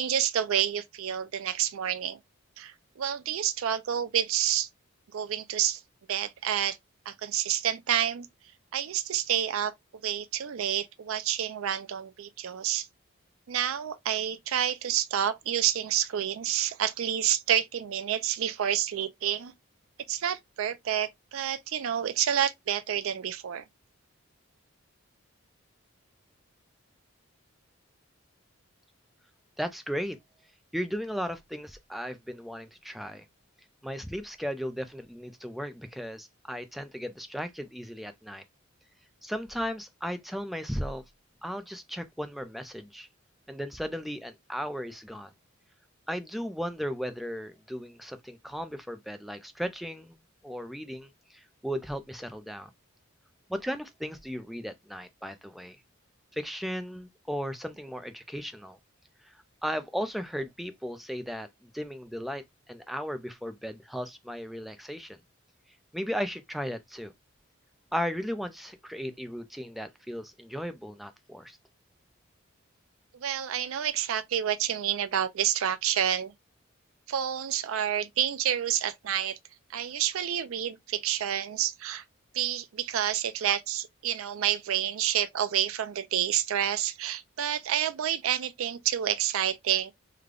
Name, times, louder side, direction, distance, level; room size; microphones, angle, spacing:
voice 1, 0.0-2.2 2.6-4.7 5.1-5.8 6.1-6.8 7.1-8.3 8.7-9.7 10.0-12.9 13.5-19.5 20.1-23.6 73.1-76.3 77.1-79.4 79.7-82.0 82.3-89.9, right 10 dB, 75° right, 0.4 m, -29 dB
voice 2, 29.6-30.2 30.7-33.2 33.8-38.4 39.2-41.0 41.4-43.1 43.5-45.3 46.1-50.2 50.4-52.7 53.5-55.8 56.3-58.8 59.2-59.3 59.6-65.2 65.9-67.1 67.9-71.6, equal, ahead, 0.4 m, -36 dB
3.3 x 2.1 x 3.7 m
head